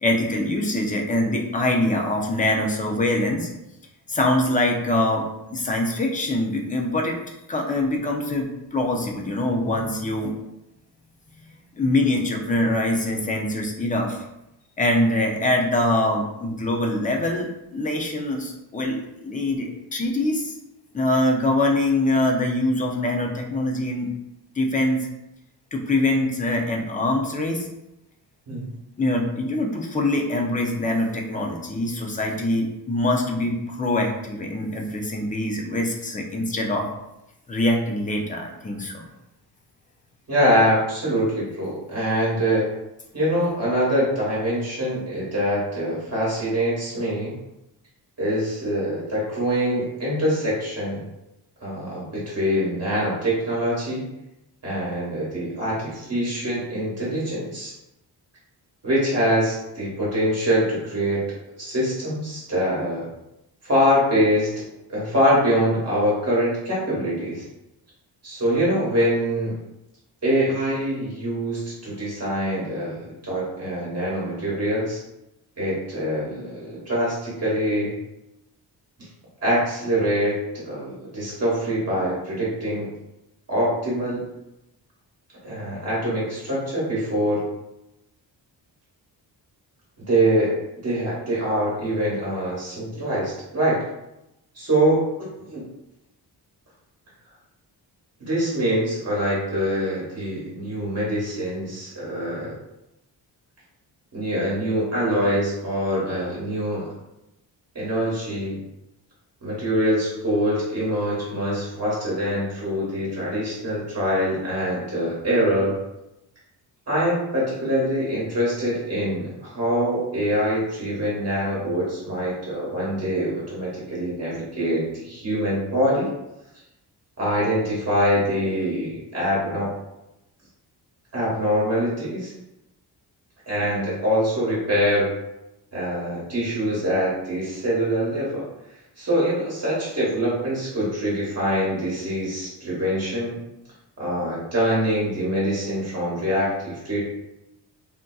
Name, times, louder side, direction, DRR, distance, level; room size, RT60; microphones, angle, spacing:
voice 1, 0.0-3.5 4.1-7.1 7.5-10.3 11.7-14.3 14.8-20.6 20.9-24.1 24.6-25.1 25.7-27.7 29.0-36.9 37.5-39.0, left 1 dB, 20° left, 1 dB, 0.3 m, -24 dB
voice 2, 40.3-42.7 43.1-47.4 48.2-51.0 51.6-54.0 54.6-57.7 58.8-61.2 61.6-63.1 63.6-64.5 64.9-67.4 68.2-69.6 70.2-75.0 75.6-78.0 79.4-82.9 83.5-84.2 85.4-87.4 90.1-90.5 90.8-93.8 94.5-95.6 98.2-102.5 104.1-106.9 107.7-108.6 109.4-115.8 116.9-126.1 127.2-129.7 131.1-132.3 133.5-135.1 135.7-138.4 139.0-143.4 144.0-147.1, equal, 40° right, -7 dB, 1.1 m, -24 dB
3.6 x 2.6 x 2.3 m, 0.90 s
wide cardioid pair, 165°, 41 cm